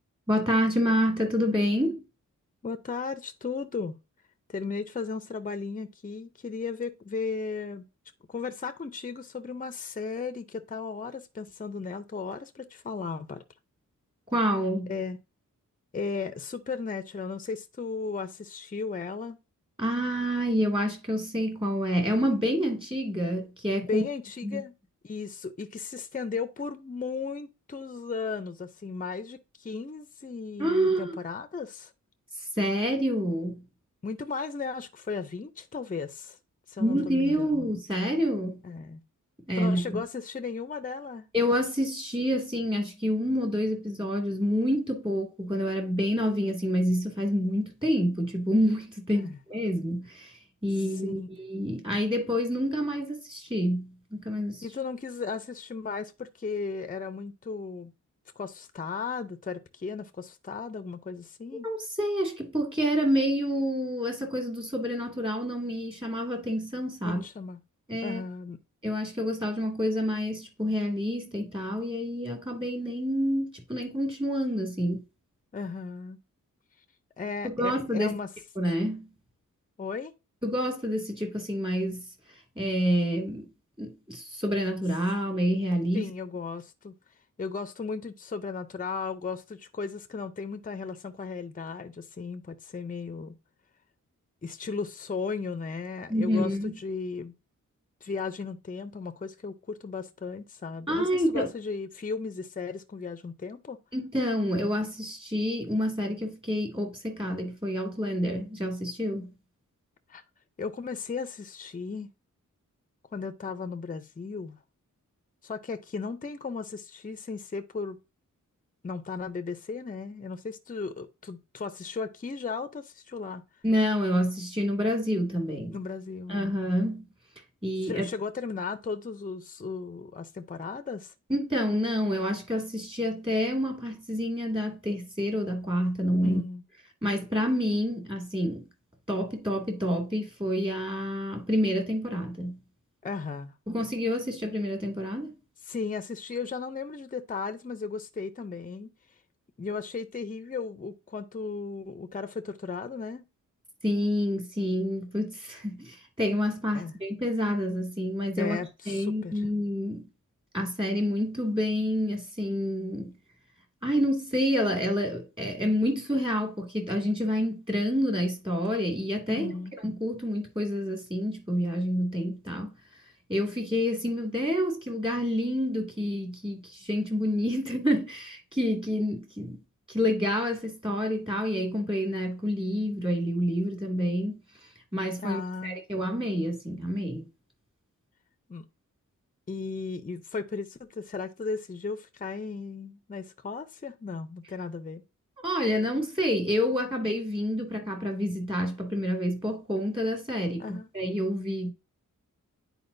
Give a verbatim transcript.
Boa tarde, Marta. Tudo bem? Boa tarde, tudo. Terminei de fazer uns trabalhinhos aqui. Queria ver, ver- conversar contigo sobre uma série que eu estava horas pensando nela. Tô horas para te falar, Bárbara. Qual? É, é Supernatural. Não sei se tu assistiu ela. Ai, eu acho que eu sei qual é. É uma bem antiga, que é com. Bem antiga, isso. E que se estendeu por muitos anos, assim, mais de quinze Ah, temporadas. sério? Muito mais, né? Acho que foi a vinte, talvez, se eu não Meu estou me enganando. Deus, sério? É. Tu É, não chegou a assistir nenhuma dela? eu assisti, assim, acho que um ou dois episódios, muito pouco, quando eu era bem novinha, assim, mas isso faz muito tempo, tipo, muito tempo mesmo. Sim. E, e aí depois nunca mais assisti. Nunca mais E tu assisti. não quis assistir mais porque era muito. Ficou assustada? Tu era pequena, ficou assustada, alguma coisa assim? Não sei, acho que porque era meio essa coisa do sobrenatural não me chamava atenção, Não te sabe? chamar. É, Ah, eu acho que eu gostava de uma coisa mais, tipo, realista e tal, e aí eu acabei nem, tipo, nem continuando, assim. aham. Tu É, é, gosta é desse uma. tipo, né? Oi? Tu gosta desse tipo, assim, mais é, sobrenatural, meio realista? Sim, eu gosto. Eu gosto muito de sobrenatural, gosto de coisas que não têm muita relação com a realidade, assim, pode ser meio estilo sonho, né? Eu gosto Uhum. de viagem no tempo, é uma coisa que eu curto bastante, sabe? Eu não Ah, sei se tu então, gosta de filmes e séries com viagem no tempo. então, eu assisti uma série que eu fiquei obcecada, que foi Outlander. Já assistiu? Eu comecei a assistir quando eu estava no Brasil, só que aqui não tem como assistir sem ser por não tá na B B C, né? Eu não sei se tu, tu, tu assistiu aqui já ou tu assistiu lá Não, eu assisti no Brasil no também. Brasil, né? Aham. E Che- Chegou a terminar todas os, o- as temporadas? então, não, eu acho que eu assisti até uma partezinha da terceira ou da quarta, não lembro. Hum, Mas pra mim, assim, top, top, top foi a primeira temporada. aham. Tu conseguiu assistir a primeira temporada? Sim, assisti, eu já não lembro de detalhes, mas eu gostei também. E eu achei terrível o quanto o cara foi torturado, né? Sim, sim. Putz, tem umas partes É, bem pesadas, assim, mas eu é achei super. a série muito bem, assim. Ai, não sei, ela, ela é, é muito surreal, porque a gente vai entrando na história, e até eu que Uhum. não curto muito coisas assim, tipo viagem no tempo e tal, eu fiquei assim, meu Deus, que lugar lindo, que, que, que gente bonita, que, que, que, que legal essa história e tal. E aí comprei na época o livro, aí li o livro também, mas foi uma Ah, série que eu amei, assim, amei. hum. e, e foi por isso que tu- será que tu decidiu ficar em, na Escócia? Não, não tem nada a ver. Olha, não sei. Eu acabei vindo pra cá pra visitar, tipo, a primeira vez por conta da série, porque Aham. aí eu vi.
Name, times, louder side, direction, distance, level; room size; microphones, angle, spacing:
voice 1, 0.3-2.0 14.3-14.9 19.8-24.1 24.4-24.6 30.6-31.2 32.4-33.5 36.8-38.6 39.5-40.0 41.3-54.7 61.6-67.2 67.9-68.2 68.8-75.0 77.4-78.2 78.6-79.1 80.4-82.1 82.6-83.5 83.8-86.1 96.1-96.8 100.9-101.5 103.9-109.3 123.6-125.8 126.3-127.1 127.6-128.1 131.3-136.4 137.0-138.6 139.1-142.6 143.7-145.3 153.8-158.6 158.9-160.1 160.5-163.1 163.8-169.5 169.8-172.7 173.3-179.6 179.9-187.3 195.4-201.7, equal, 15° right, 2.2 m, -28 dB
voice 2, 2.6-3.9 4.5-7.9 8.3-13.4 14.9-15.2 15.9-19.4 23.9-24.7 25.0-31.9 34.0-36.4 36.7-37.7 38.6-39.0 39.5-41.3 49.2-49.4 50.8-51.3 54.6-57.9 58.4-61.7 67.0-67.6 68.0-68.6 75.5-76.2 77.2-78.3 79.8-80.1 85.9-86.9 87.4-93.3 94.4-97.4 98.0-103.8 110.1-110.2 110.6-112.1 113.1-114.6 115.4-118.0 118.8-123.4 125.7-126.6 127.8-131.1 136.2-136.6 143.0-143.5 145.6-148.9 149.6-153.2 156.7-156.9 158.4-159.4 169.3-169.7 185.2-185.8 188.5-188.6 189.5-195.0 200.6-200.9, left 5 dB, 25° left, 0.6 m, -35 dB
9.7 x 4.6 x 2.6 m
wide cardioid pair, 125°, 32 cm